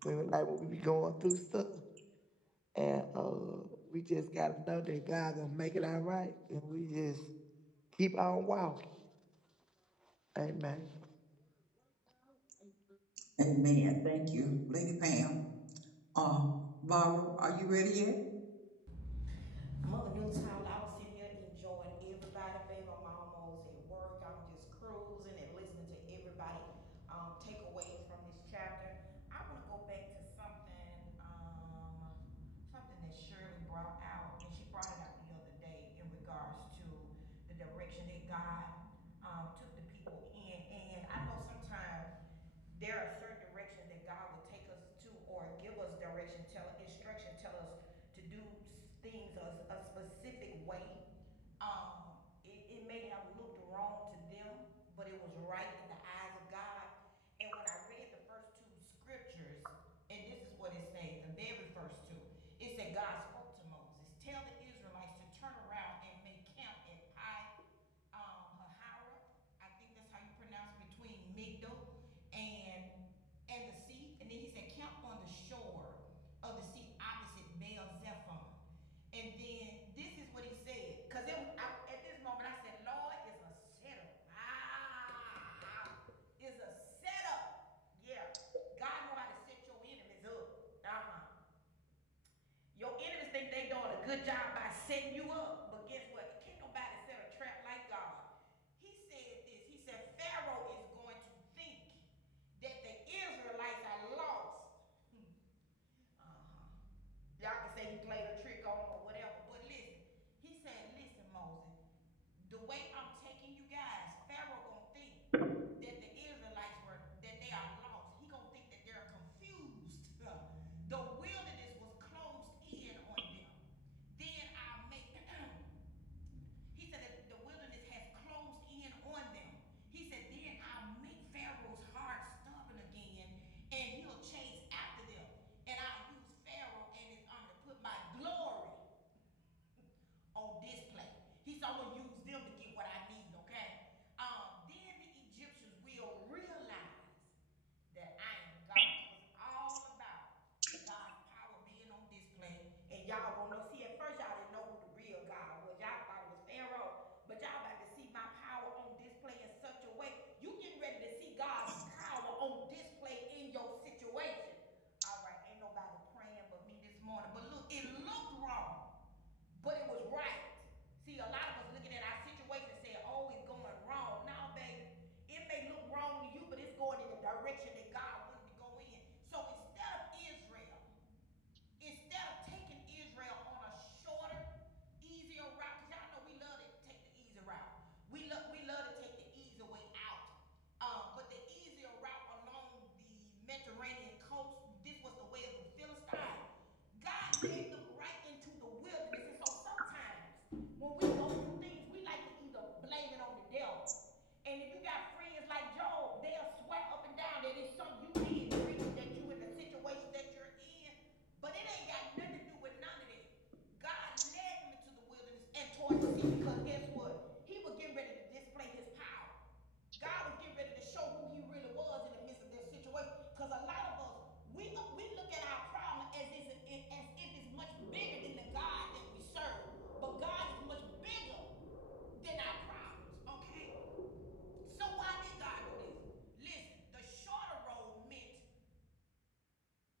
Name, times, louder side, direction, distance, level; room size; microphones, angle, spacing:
voice 1, 0.0-1.8 2.7-7.3 7.9-8.8 10.3-10.9 12.6-12.7, right 1 dB, 5° right, 0.3 m, -38 dB
voice 2, 13.4-15.4 16.1-16.5 16.8-18.2 148.7-148.9 150.6-150.8, right 2 dB, 85° right, 1.3 m, -32 dB
voice 3, 18.9-56.9 57.4-59.7 60.1-67.5 68.1-69.2 69.6-73.0 73.5-76.0 76.4-85.9 86.4-87.5 87.9-88.3 88.7-90.5 90.8-91.3 92.7-98.2 98.8-102.0 102.5-104.6 105.1-105.3 106.2-106.8 107.1-109.9 110.4-111.7 112.4-115.2 115.8-138.8 140.3-147.1 147.9-148.9 149.3-150.2 150.8-152.6 152.9-156.9 157.2-160.1 160.4-164.6 165.0-168.9 169.4-170.7 171.0-181.2 181.8-184.5 184.9-190.2 190.8-196.4 196.9-200.3 200.8-203.9 204.4-210.9 211.4-213.3 213.7-217.1 217.4-219.4 219.9-229.7 230.0-231.5 232.1-233.7 234.5-236.0 236.4-238.4, right 2 dB, 50° right, 1.6 m, -49 dB
sound 1, 200.5-203.2 203.4-203.5 208.1-210.6 215.9-216.8, left 1 dB, 25° left, 1.3 m, -41 dB
sound 2, 227.4-236.1, left 1 dB, 50° left, 1.6 m, -54 dB
13.0 x 8.6 x 3.8 m
head